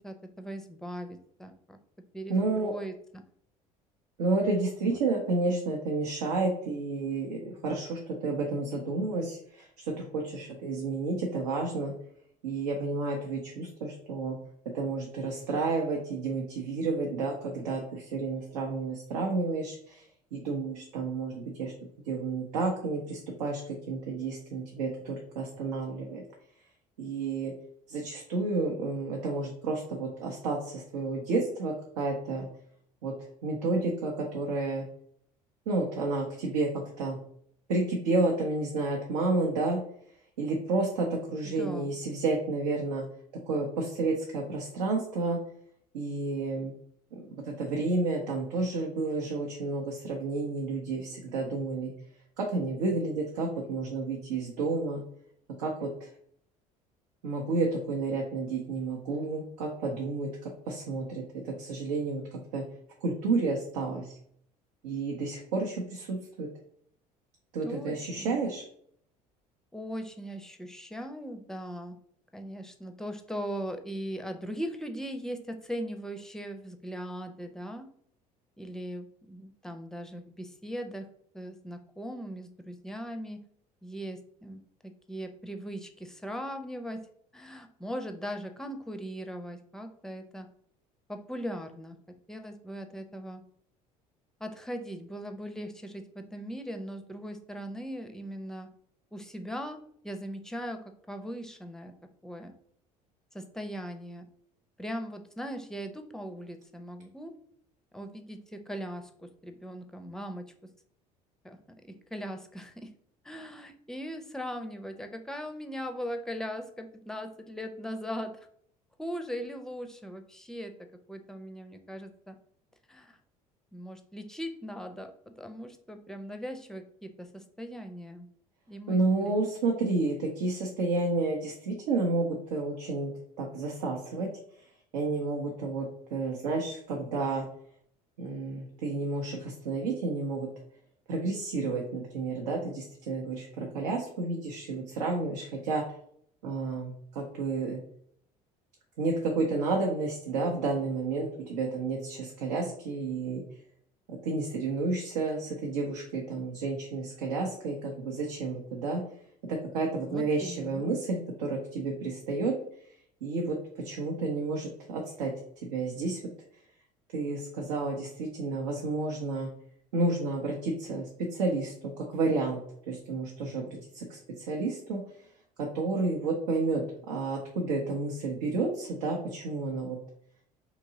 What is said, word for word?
от этого избавиться, как-то Ну, перестроиться? ну, это действительно, конечно, это мешает, и хорошо, что ты об этом задумалась, что ты хочешь это изменить, это важно. И я понимаю твои чувства, что это может и расстраивать, и демотивировать, да, когда ты все время сравниваешь, сравниваешь, и думаешь, там, может быть, я что-то делаю не так, и не приступаешь к каким-то действиям, тебя это только останавливает. И зачастую, м, это может просто вот остаться с твоего детства, какая-то вот методика, которая, ну, вот она к тебе как-то прикипела, там, я не знаю, от мамы, да, или просто от окружения. Да, Если взять, наверное, такое постсоветское пространство и вот это время, там тоже было же очень много сравнений, люди всегда думали, как они выглядят, как вот можно выйти из дома, а как вот могу я такой наряд надеть, не могу, как подумает, как посмотрит. Это, к сожалению, вот как-то в культуре осталось и до сих пор еще присутствует. Ты вот это точно. ощущаешь? Очень ощущаю, да, конечно. То, что и от других людей есть оценивающие взгляды, да, или м, там даже в беседах с знакомыми, с друзьями есть м, такие привычки сравнивать, может даже конкурировать, как-то это популярно. Хотелось бы от этого отходить. Было бы легче жить в этом мире, но с другой стороны, именно у себя я замечаю как повышенное такое состояние. Прям вот, знаешь, я иду по улице, могу увидеть коляску с ребенком, мамочку с и коляска. И сравнивать, а какая у меня была коляска пятнадцать лет назад? Хуже или лучше? Вообще это какой-то у меня, мне кажется, может, лечить надо, потому что прям навязчивые какие-то состояния и мысли. Ну, смотри, такие состояния действительно могут э, очень так засасывать, и они могут, э, вот, э, знаешь, когда м, ты не можешь их остановить, они могут прогрессировать, например, да, ты действительно говоришь про коляску, видишь и вот сравниваешь, хотя а, как бы нет какой-то надобности, да, в данный момент у тебя там нет сейчас коляски, и ты не соревнуешься с этой девушкой, там, с женщиной с коляской, как бы зачем это, да? Это какая-то вот Вот навязчивая именно. мысль, которая к тебе пристает, и вот почему-то не может отстать от тебя. Здесь вот ты сказала, действительно, возможно, нужно обратиться к специалисту как вариант. То есть ты можешь тоже обратиться к специалисту, который вот поймет, а откуда эта мысль берется, да, почему она вот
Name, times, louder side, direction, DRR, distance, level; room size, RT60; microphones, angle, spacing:
voice 1, 0.0-1.8 2.1-2.3 2.6-3.2 4.9-5.0 41.4-41.9 67.6-68.4 69.7-72.0 72.3-77.9 78.6-81.1 81.3-83.4 83.8-84.6 85.1-87.0 87.3-90.5 91.1-92.0 92.3-93.4 94.4-98.7 99.1-100.8 101.1-101.9 102.2-102.5 103.3-104.3 104.8-107.4 107.9-110.4 111.4-111.6 111.8-112.9 113.2-118.5 119.0-120.7 121.1-122.3 122.9-123.2 123.7-128.3 128.7-129.4 160.1-160.9, equal, 5° left, 6 dB, 0.5 m, -39 dB
voice 2, 2.3-2.7 4.2-11.9 12.4-14.4 14.7-20.0 20.3-21.7 22.0-23.6 23.9-26.2 27.0-27.5 27.9-32.5 33.0-33.1 33.4-34.9 35.7-36.7 37.0-37.2 37.7-39.8 40.4-43.0 43.5-45.4 45.9-46.8 47.1-51.9 52.4-55.0 55.6-56.1 57.2-62.6 63.0-64.2 64.8-66.5 67.5-68.6 128.9-133.1 133.4-134.3 134.9-135.9 136.1-137.5 138.2-140.5 141.1-145.8 146.4-147.8 149.0-153.4 154.1-159.0 159.5-162.5 163.2-165.3 165.6-166.2 167.1-169.5 169.9-172.6 172.9-175.0 175.6-180.0, right 3 dB, 75° right, 0 dB, 0.6 m, -31 dB
3.7 x 2.8 x 2.7 m, 0.65 s
hypercardioid pair, 60°, 20 cm